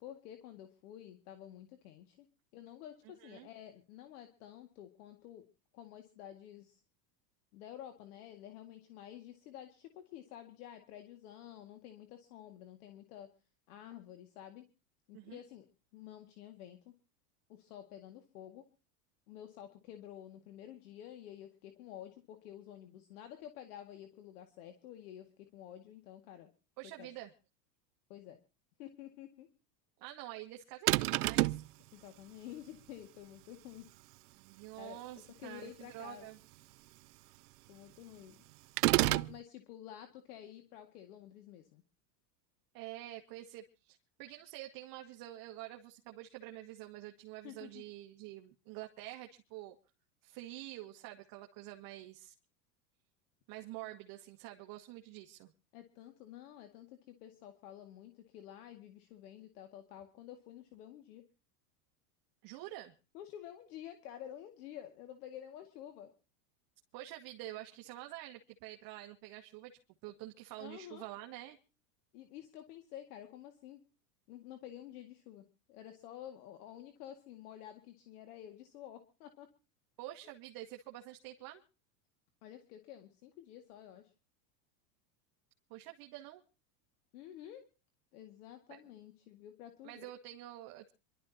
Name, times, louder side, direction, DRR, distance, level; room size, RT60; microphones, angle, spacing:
voice 1, 0.0-2.3 2.5-5.5 5.7-6.8 7.5-13.3 13.7-14.6 15.1-15.7 15.9-16.9 17.5-18.6 19.3-26.5 27.0-27.1 28.1-28.4 28.8-29.5 31.9-33.9 34.8-35.0 35.4-36.3 37.7-38.4 39.1-41.8 47.4-47.8 55.7-61.2 63.1-66.1 70.6-71.1 72.1-73.8 74.3-79.5 80.2-80.3 82.4-84.1 87.1-87.6 88.1-90.1, left 11 dB, 70° left, 7 dB, 2.1 m, -50 dB
voice 2, 26.8-27.3 30.0-31.6 34.3-36.4 42.7-49.8 50.2-52.3 53.5-55.5 62.4-62.9 66.9-69.7 70.0-71.6 80.0-81.6 85.7-86.4 88.7-88.8 89.8-90.9, right 15 dB, 45° right, 3 dB, 1.6 m, -47 dB
sound 1, 30.9-31.7 38.8-39.3, right 20 dB, 70° right, 0.7 m, -28 dB
27.5 x 12.5 x 2.8 m, 0.34 s
supercardioid pair, 135°, 48 cm